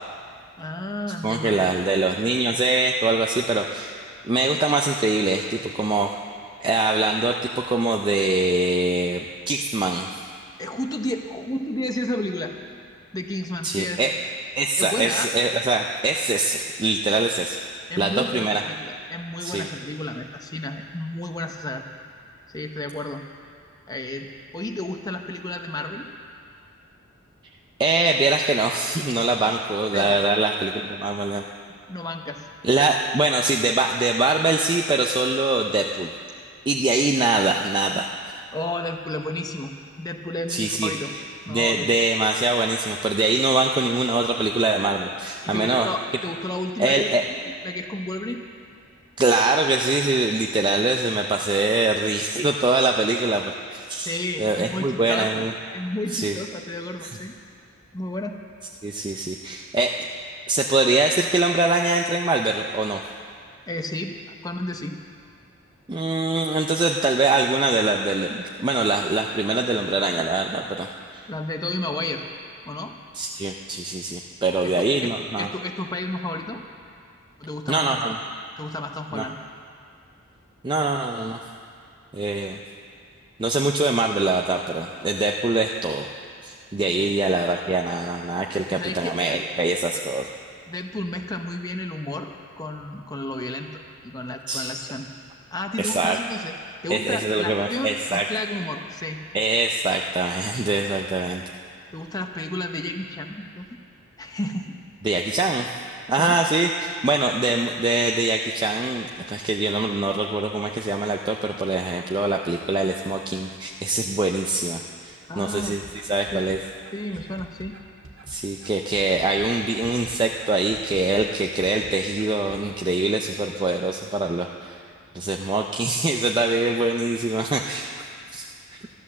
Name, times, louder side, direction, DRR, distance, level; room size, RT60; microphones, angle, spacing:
voice 1, 0.6-1.7 10.6-12.5 13.1-14.1 14.8-15.3 17.9-21.8 22.5-23.2 23.9-24.3 24.5-26.1 29.4-29.6 29.9-30.2 31.9-32.5 38.5-41.1 41.5-41.9 45.4-48.4 54.0-55.4 55.7-57.3 57.9-58.4 63.7-65.0 71.3-72.2 72.6-72.9 73.4-73.5 74.6-74.7 75.0-75.1 75.4-76.6 77.4-78.0 78.6-79.4 87.0-87.2 88.5-89.4 90.7-95.1 95.5-96.5 96.8-99.2 101.9-103.8 104.2-104.8 106.1-106.4 115.3-115.8 116.3-116.5 116.9-117.8, left 1 dB, 20° left, 5 dB, 0.7 m, -31 dB
voice 2, 1.2-3.9 4.2-6.1 6.6-7.4 7.7-10.2 13.6-14.1 14.6-17.6 18.0-18.6 19.4-19.7 27.8-31.4 32.6-36.1 36.7-38.1 40.5-40.9 41.5-45.9 46.8-47.2 49.2-55.5 56.1-56.4 58.8-60.1 60.5-63.0 65.9-71.3 73.1-75.5 77.7-78.2 79.1-79.2 80.6-81.4 82.1-82.6 83.4-86.1 86.4-90.3 94.5-94.7 95.8-96.2 96.9-98.2 99.3-101.4 105.0-105.7 106.1-115.8 116.1-116.6 118.3-124.8 125.1-128.1 128.3-128.8, right 2 dB, 25° right, 2 dB, 0.5 m, -23 dB
sound 1, 115.5-122.6, right 2 dB, 90° right, 1.7 m, -45 dB
13.5 x 10.5 x 7.3 m, 2.3 s
head